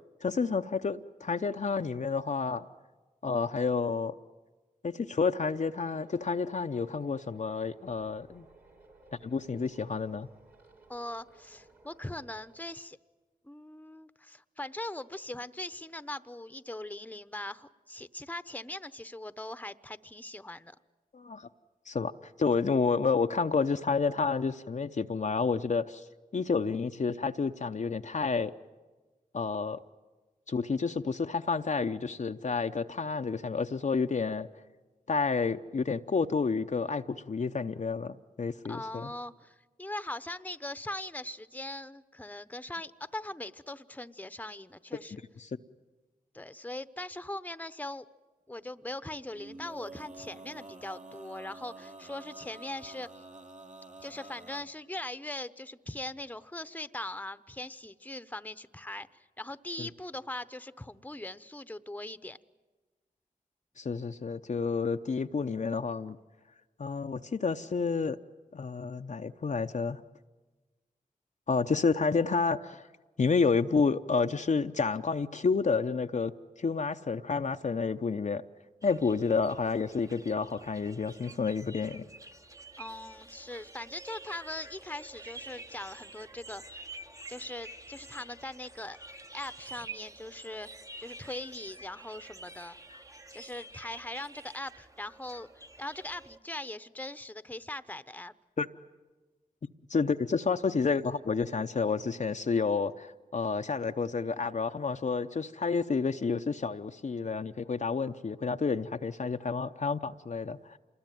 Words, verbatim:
可是从它就唐人街探案里面的话，呃，还有，哎，就除了唐人街探案，就唐人街探案，你有看过什么呃哪一部是你最喜欢的呢？我我可能最喜，嗯，反正我不喜欢最新的那部《一九零零》吧，后其其他前面的其实我都还还挺喜欢的。是吧？就我就我我我看过，就是唐人街探案就是前面几部嘛，然后我觉得一九零零其实它就讲的有点太，呃，主题就是不是太放在于就是在一个探案这个上面，而是说有点带有点过多于一个爱国主义在里面了，类似于是。哦，因为好像那个上映的时间可能跟上映，哦，但它每次都是春节上映的，确实。是对，所以但是后面那些我就没有看一九零零，但我看前面的比较多，然后说是前面是就是反正是越来越就是偏那种贺岁档啊，偏喜剧方面去拍，然后第一部的话就是恐怖元素就多一点。是是是，就第一部里面的话，呃，我记得是呃哪一部来着？哦，就是它，就它里面有一部呃，就是讲关于 Q 的，就那个 Q Master、Crime Master 那一部里面，那部我记得好像也是一个比较好看，也比较惊悚的一部电影。嗯，是，反正就是他们一开始就是讲了很多这个，就是就是他们在那个 app 上面就是就是推理，然后什么的，就是还还让这个 app，然后然后这个 app 居然也是真实的可以下载的 app。这对，这说说起这个的话，我就想起了我之前是有呃下载过这个 app，然后他们说就是它也是一个有是小游戏的，你可以回答问题，回答对了你还可以上一些排行排行榜之类的。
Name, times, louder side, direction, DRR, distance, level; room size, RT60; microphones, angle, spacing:
voice 1, 0.2-2.7 3.2-4.1 4.8-8.4 9.2-10.3 21.1-21.5 21.9-22.1 22.4-26.0 26.3-28.5 29.3-29.8 30.5-34.5 35.1-39.1 45.1-45.5 59.8-59.9 63.8-66.2 66.8-68.2 68.5-70.0 71.5-72.8 73.2-76.3 76.6-78.4 78.8-82.1 98.6-98.7 99.9-110.8, left 4 dB, 50° left, 6 dB, 0.7 m, -30 dB
sound 1, 5.5-12.7, right 3 dB, 85° right, 3.9 m, -59 dB
voice 2, 10.9-13.0 13.4-20.7 38.7-45.2 46.3-48.0 48.5-53.3 54.0-62.4 82.8-86.8 87.3-89.0 89.3-90.7 91.0-92.8 93.3-95.5 95.8-98.3, left 1 dB, 10° left, 14 dB, 0.9 m, -41 dB
Male singing, 49.3-54.6, right 2 dB, 50° right, 1.8 m, -48 dB
sound 2, 78.8-96.4, right 2 dB, 20° right, 0.9 m, -49 dB
27.0 x 21.0 x 9.3 m, 1.3 s
cardioid pair, 40°, 15 cm